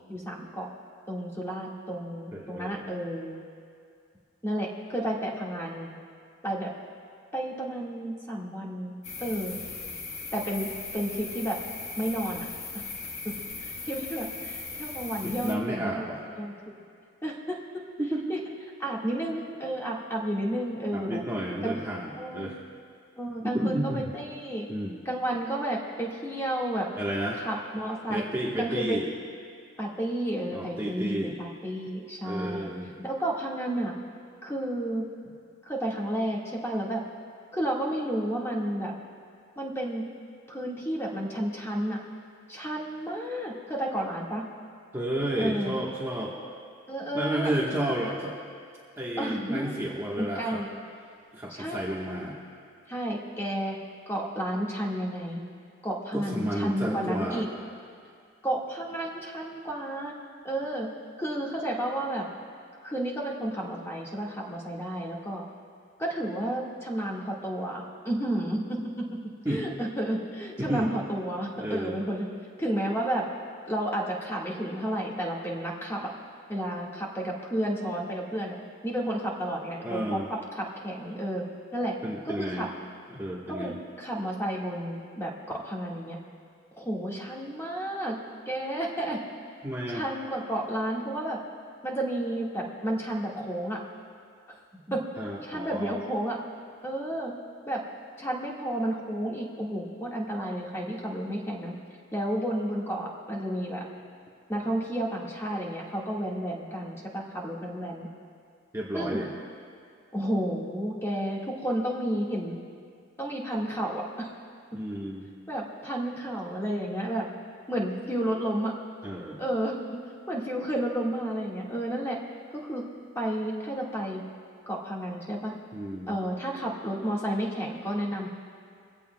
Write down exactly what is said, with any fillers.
อยู่สามเกาะตรงสุราษฎร์ตรงตรงนั้นอ่ะเออนั่นแหละเคยไปแต่พังงานไปแบบไปประมาณสามวันเออแต่เป็นเป็นทริปที่แบบไม่นอนอ่ะทริปที่แบบเที่ยวกลางวันเที่ยวน้ำไม่อาบอาบนิดนึงเอออาบอาบอยู่นิดนึงเอออาบนิดหน่อยเดินทางเออกลางคืนก็ไปตีกลางวันก็แบบไปเที่ยวแบบอะไรนะขับมอไซค์กลางคืนไปปาร์ตี้เออไปตีปาร์ตี้ใช่แล้วก็พังงานอ่ะคือเคยไปครั้งแรกใช่ป่ะแล้วแบบคือเราก็ไม่รู้ว่ามันแบบมันเป็นพื้นที่แบบมันชันๆอ่ะชันมากเคยไปเกาะล้านปะเคยชอบชอบเออเออไม่ไม่ไม่ชอบหรอกไอ้นั่งเสียวเวลาขับขับใส่ลงมาใช่แกเกาะล้านชันยังไงเกาะพังงานชันกว่านั้นอีกเกาะพังงานชันกว่าเออคือเข้าใจป่ะว่าแบบคืนนี้ก็เป็นคนขับมอเตอร์ไซค์ใช่ป่ะขับมอเตอร์ไซค์ได้แล้วก็ก็ถือว่าชำนาญพอตัวชำนาญพอตัวเออเป็นคนถึงแม้ว่าแบบเราอาจจะขับไม่ถึงเท่าไหร่แต่เราเป็นนักขับอ่ะเวลาขับไปกับเพื่อนซ้อนไปกับเพื่อนนี่เป็นคนขับตลอดไงเพราะขับขับแข็งเออนั่นแหละก็คือขับต้องขับมอเตอร์ไซค์บนแบบเกาะพังงานอย่างเงี้ยโหชันมากแกชันกว่าเกาะล้านเพราะว่าแบบมันจะมีแบบมันชันแบบโค้งอ่ะชันแบบเลี้ยวโค้งอ่ะเออแบบชันไม่พอมันโค้งอีกโอ้โหโคตรอันตรายเลยใครที่ขับรถไม่แข็งนะแล้วบนบนเกาะมันจะมีแบบนักท่องเที่ยวต่างชาติอย่างเงี้ยเขาก็แว้นแว้นกันใช่ปะขับรถแว้นแว้นเรียบร้อยเลยโอ้โหแกทุกคนต้องมีเห็นต้องมีพันเข่าอ่ะแบบพันเข่าอะไรอย่างเงี้ยแบบเหมือนฟิลรถล้มอ่ะเออเหมือนฟิลเคยรถล้มมาอะไรอย่างเงี้ยเออนั่นแหละก็คือไปถ้าจะไปเกาะพังงานใช่ปะเออถ้าขับรถมอไซค์ไม่แข็งก็แนะน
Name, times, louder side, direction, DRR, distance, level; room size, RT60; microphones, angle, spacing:
voice 1, 0.1-0.7 1.1-3.4 4.4-5.9 6.4-6.7 7.3-8.9 9.2-9.6 10.3-11.6 12.0-12.5 13.2-13.3 13.6-16.1 16.4-16.7 17.2-17.6 18.3-18.4 18.8-21.2 21.6-21.8 22.2-22.5 23.2-24.7 25.1-26.9 27.4-28.2 28.6-29.0 29.8-32.7 33.0-33.9 34.4-35.1 35.6-37.0 37.5-38.9 39.6-40.0 40.5-42.0 42.5-44.4 45.4-45.8 46.9-47.5 49.2-49.7 50.2-50.7 51.5-51.8 52.9-53.8 54.1-55.4 55.8-57.5 58.4-60.1 60.4-60.9 61.2-62.3 62.8-65.4 66.0-69.2 69.5-72.3 72.6-73.3 73.7-76.1 76.5-78.6 78.8-81.4 81.7-82.0 82.3-82.7 83.5-86.2 86.8-88.2 88.5-89.2 89.9-91.4 91.8-93.8 94.5-94.6 94.9-95.0 95.4-96.4 96.8-97.3 97.6-97.8 98.2-101.7 102.1-103.9 104.5-108.1 108.9-109.2 110.1-112.6 113.2-114.3 115.5-117.3 117.7-118.7 119.4-119.8 120.3-122.2 122.5-122.8 123.2-124.2 124.7-125.5 126.1-128.3, right 1 dB, 15° left, -3 dB, 1.8 m, -31 dB
voice 2, 2.3-2.8 15.2-16.2 18.0-18.2 20.9-22.6 23.4-24.1 24.7-25.0 27.0-27.4 28.1-29.1 30.5-31.4 32.2-32.9 44.9-46.3 47.1-48.3 49.0-50.6 51.3-52.4 56.1-57.4 69.4-69.6 70.6-70.9 71.6-72.0 79.8-80.3 82.0-82.7 83.1-83.8 89.6-90.1 95.2-96.0 108.7-109.3 114.7-115.3 119.0-119.4 125.7-126.2, right 1 dB, 15° right, -5 dB, 1.3 m, -31 dB
sound 1, 9.0-15.5, left 4 dB, 35° left, 1.3 m, -38 dB
23.0 x 16.5 x 2.3 m, 2.2 s
head